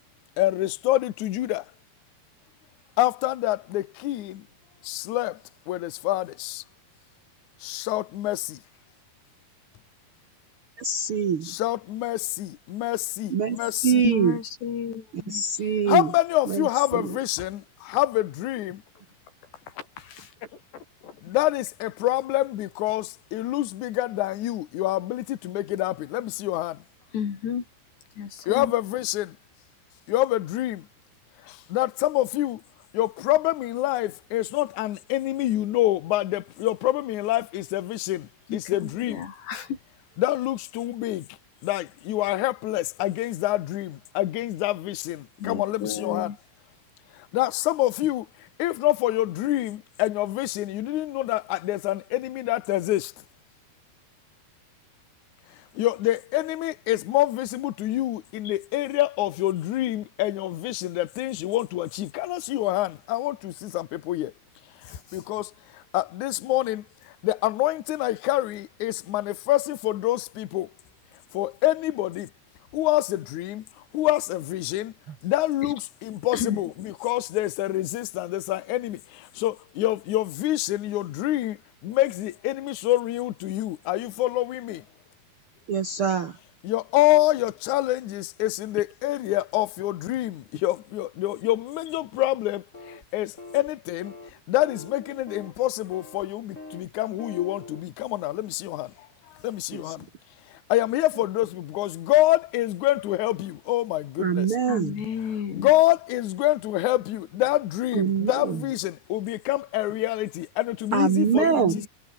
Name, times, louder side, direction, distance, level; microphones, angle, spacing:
voice 1, 0.4-1.7 3.0-4.4 4.8-6.6 7.6-8.6 11.4-14.1 15.9-18.8 21.2-26.8 28.5-29.3 30.1-30.9 31.4-32.6 32.9-39.3 40.2-41.2 41.6-46.4 47.3-48.3 48.6-53.1 55.7-64.3 64.8-70.7 71.3-72.3 72.7-73.6 73.9-74.9 75.2-81.6 81.8-84.8 86.6-94.1 94.5-100.1 100.5-104.6 105.2-111.9, left 15 dB, 65° left, 2.1 m, -26 dB
voice 2, 10.8-11.5 13.3-13.6 13.8-14.4 15.3-16.1 16.5-17.1 85.7-86.3 99.7-99.9 104.2-104.9 107.9-108.6 110.9-111.8, right 6 dB, 60° right, 1.4 m, -24 dB
voice 3, 14.0-15.4 19.5-21.2 27.1-27.7 28.2-28.7 38.5-39.8 45.4-46.4 58.5-58.6 64.8-65.3 75.6-75.7 76.3-76.6 99.4-99.5 104.7-105.7 111.3-111.9, left 8 dB, 85° left, 5.7 m, -33 dB
sound 1, 92.7-93.1 93.4-93.7 94.0-94.3 94.6-95.6 95.9-96.2 96.6-96.9 97.2-97.8, left 2 dB, 20° left, 3.9 m, -43 dB
omnidirectional pair, 4.8 m